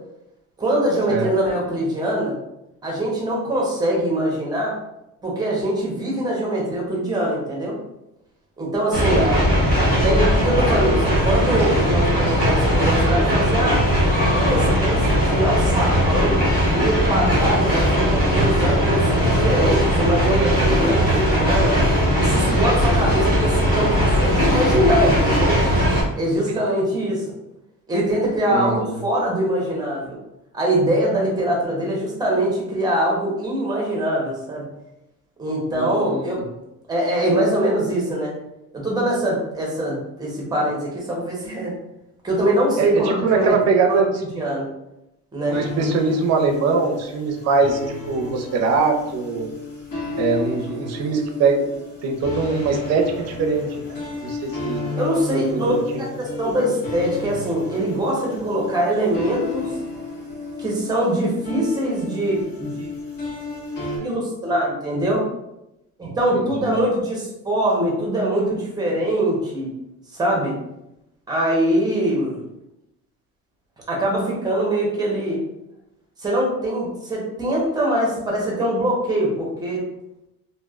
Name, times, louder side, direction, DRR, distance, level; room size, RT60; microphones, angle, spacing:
voice 1, 0.6-2.4 2.8-4.8 5.2-7.8 8.6-9.3 10.0-13.8 14.3-16.4 16.7-21.8 22.1-25.6 26.2-27.3 27.9-30.2 30.5-34.7 35.4-36.4 36.9-38.3 38.7-41.8 42.2-44.7 45.3-45.6 55.0-55.8 56.2-59.7 60.6-62.9 64.0-65.2 66.0-69.7 70.1-70.5 71.3-72.4 73.9-75.4 76.2-79.8, right 1 dB, 10° right, -3 dB, 0.7 m, -23 dB
sound 1, 8.9-26.0, equal, 25° left, 1.2 m, -19 dB
voice 2, 9.1-9.5 27.0-27.1 28.5-29.0 35.7-36.4 42.8-44.1 45.5-47.8 48.1-49.5 50.2-51.7 52.0-54.9 55.5-56.0 66.3-66.7, right 4 dB, 50° right, 4 dB, 0.5 m, -22 dB
Sadnes piano vox, 45.5-64.0, left 3 dB, 75° left, 1.4 m, -32 dB
3.0 x 2.7 x 2.3 m, 0.87 s
cardioid pair, 170°, 33 cm